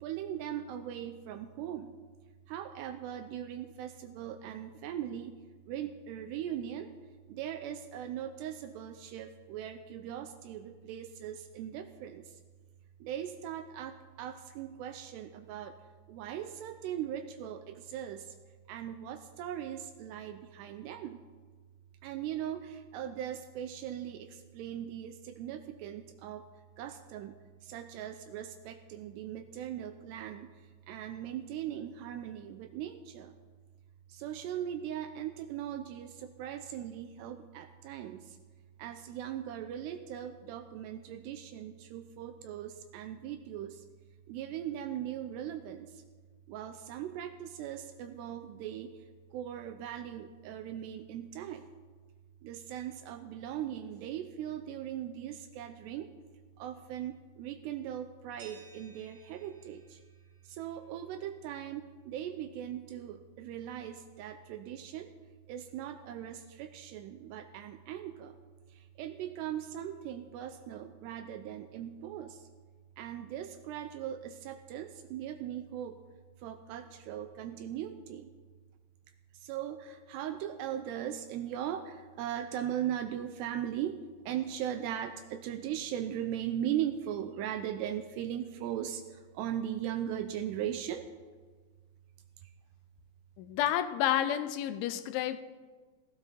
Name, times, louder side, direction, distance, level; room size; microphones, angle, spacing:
voice 1, 0.0-2.0 2.5-5.4 5.7-6.9 7.3-12.2 13.0-15.8 16.1-18.3 18.7-21.2 22.0-26.4 26.8-27.4 27.6-30.5 30.9-33.3 34.1-38.4 38.8-43.8 44.3-45.9 46.5-48.9 49.3-51.7 52.4-56.1 56.6-60.0 60.5-65.1 65.5-68.4 69.0-72.4 73.0-76.0 76.4-78.3 79.4-84.0 84.3-89.0 89.3-91.0, right 10 dB, 80° right, 2.5 m, -39 dB
sound 1, 58.4-61.3, right 4 dB, 55° right, 3.2 m, -59 dB
voice 2, 93.4-95.4, left 11 dB, 85° left, 3.1 m, -30 dB
16.5 x 16.0 x 4.5 m
omnidirectional pair, 5.3 m